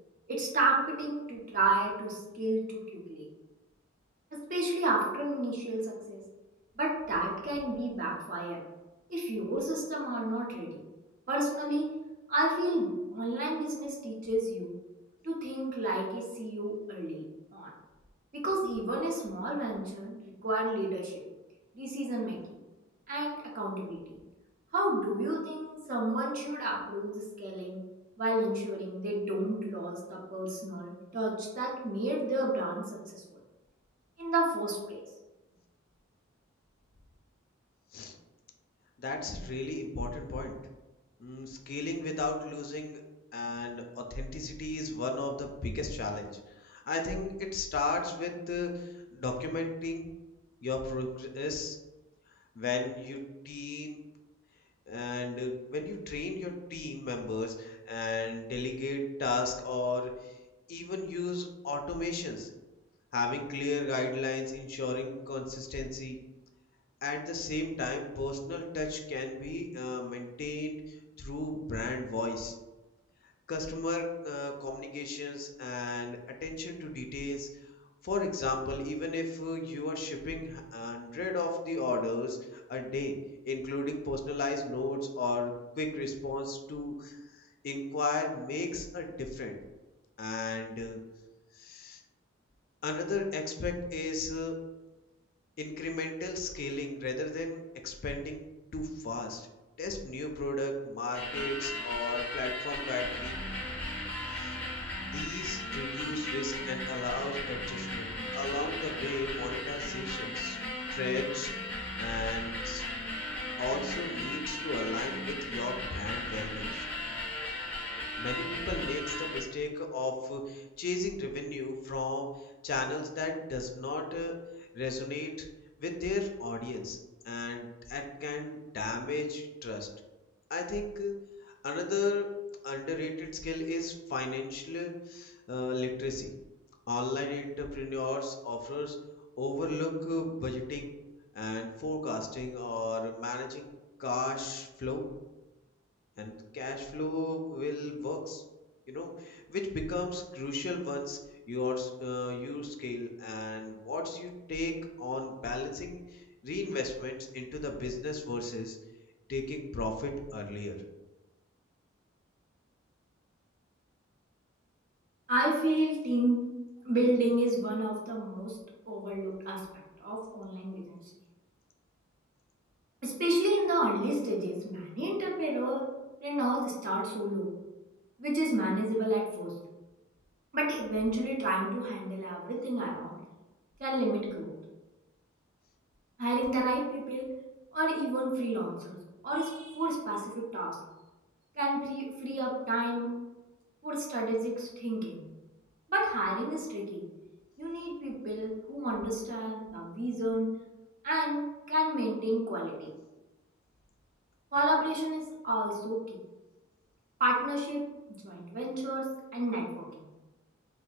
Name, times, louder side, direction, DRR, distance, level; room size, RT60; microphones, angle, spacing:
voice 1, 0.3-3.3 4.5-6.2 6.8-8.6 9.1-10.8 11.3-11.9 12.3-14.7 15.2-17.2 17.5-17.7 18.3-21.2 21.7-22.4 23.1-24.2 24.7-27.8 28.2-32.8 33.1-33.4 34.2-35.0 165.3-166.5 166.8-168.6 168.9-169.6 170.0-171.0 173.0-175.8 176.2-177.5 178.2-179.5 180.5-183.1 183.8-184.5 186.2-187.2 187.7-189.0 189.2-190.8 191.5-193.1 193.8-195.2 195.9-197.0 197.6-200.5 201.0-202.9 204.5-206.2 207.2-207.8 208.2-209.0 209.3-209.8, right 1 dB, 45° right, -2 dB, 0.8 m, -31 dB
voice 2, 39.0-40.5 41.2-43.0 43.3-46.3 46.6-50.1 50.6-51.8 52.6-53.2 53.4-54.0 54.9-60.3 60.7-62.5 63.1-66.2 67.0-72.5 73.5-77.5 78.0-83.1 83.4-89.6 90.2-91.0 91.6-92.0 92.8-94.6 95.6-98.4 98.7-99.5 99.8-103.4 104.3-104.6 105.1-108.1 108.3-111.5 112.0-112.8 113.6-116.9 118.2-125.5 125.8-127.0 127.3-129.9 130.5-131.1 131.4-132.3 132.6-136.3 136.9-139.0 139.4-140.9 141.3-143.7 144.0-145.0 146.2-148.4 148.9-151.2 151.5-158.8 159.3-160.8, left 3 dB, 50° left, 4 dB, 0.4 m, -35 dB
sound 1, 101.1-119.4, left 1 dB, 5° left, 0.7 m, -37 dB
2.6 x 2.1 x 4.0 m, 1.1 s
head